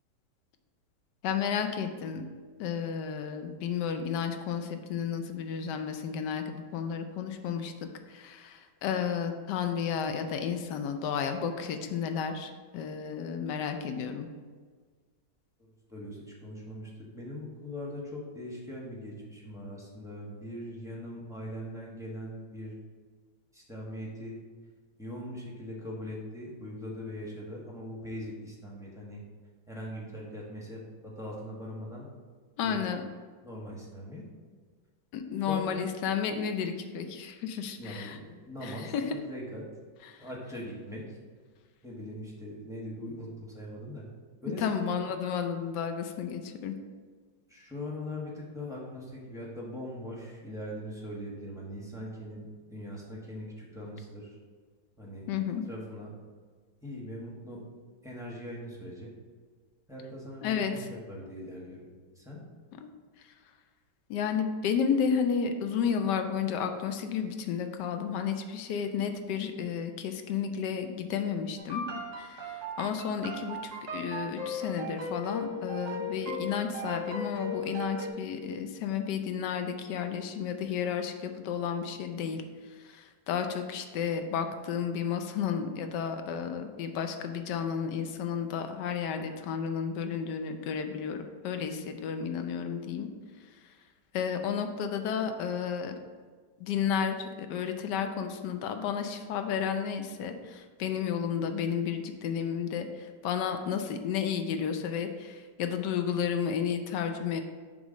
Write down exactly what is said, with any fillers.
Ya merak ettim. Ee, bilmiyorum inanç konseptinde nasıl bir düzlemdesin. Genelde bu konuları konuşmamıştık. Ee, Tanrı'ya ya da insana, doğaya bakış açın neler Ee, merak ediyorum. Doğru söylüyorsun, hiç konuşmamıştık. Benim bu konularda çok değişken bir geçmişim var aslında. Bir yanım ailemden gelen bir İslamiyet'i yoğun bir şekilde kabul etti, uyguladı ve yaşadı. Ama bu basic İslamiyet, hani herhangi bir tarikat, mezhep adı altına barınmadan e, Aynen. normal İslamiyet. Normal Sonra İslamiyet nedir ki peki? yani namaz, rekat, hacca gitmek, ne bileyim işte neydi, unuttum, sayamadım da. Böyle Tamam, anladım anladım, dalgasını geçiyorum. şu aralar bir tık daha agnostik gibi, hatta bomboş ilerlediğimi söyleyebilirim. Hani insan kendi dünyasında kendi küçük tanrısıdır. Hani Hı hı. etrafına iyi ve mutlu enerji yaydığın sürece hayatta sana bir iyilik Evet. yapar diye ilerliyorum. Sen? Yani benim de hani uzun yıllar boyunca agnostik bir biçimde kaldım. Hani hiçbir şeye net bir e, keskinlikle gidememiştim. Ama son iki buçuk, e, üç senedir falan e, bir inanç sahibiyim ama bu inanç bir e, Sebebi dinlerdeki yerleşim ya da hiyerarşik yapıda olan bir şey değil. Daha çok işte baktığım bir masanın ya da e, bir başka bir canlının, insanın da her yerde Tanrı'nın bölündüğünü görebiliyorum. Öyle hissediyorum, inanıyorum diyeyim. E, o noktada da e, dinler, öğretiler konusunda da bana şifa veren neyse benim yolumda, benim biricik deneyimimde bana nasıl ne iyi geliyorsa ve ya da duygularımı en iyi tercüme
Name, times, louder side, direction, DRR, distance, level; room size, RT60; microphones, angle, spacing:
voice 1, 1.2-2.2 2.6-7.7 8.1-14.3 32.6-33.0 35.1-38.2 38.6-39.0 44.6-46.7 55.3-55.6 60.4-60.7 64.1-71.9 72.2-82.4 82.8-93.1 94.1-95.9 96.6-107.4, left 7 dB, 70° left, 7 dB, 1.1 m, -32 dB
voice 2, 15.9-22.7 23.5-24.4 25.0-29.2 29.7-32.1 32.6-32.9 33.4-34.2 35.5-35.8 37.8-39.7 40.2-41.2 41.8-44.0 44.4-45.1 46.5-46.7 47.5-54.4 55.0-55.3 55.6-56.1 56.8-57.6 58.0-59.1 59.9-61.9 62.1-62.4, left 1 dB, ahead, -4 dB, 0.7 m, -41 dB
sound 1, 71.6-78.1, left 1 dB, 55° right, 1.0 m, -37 dB
7.2 x 3.1 x 5.1 m, 1.5 s
omnidirectional pair, 2.0 m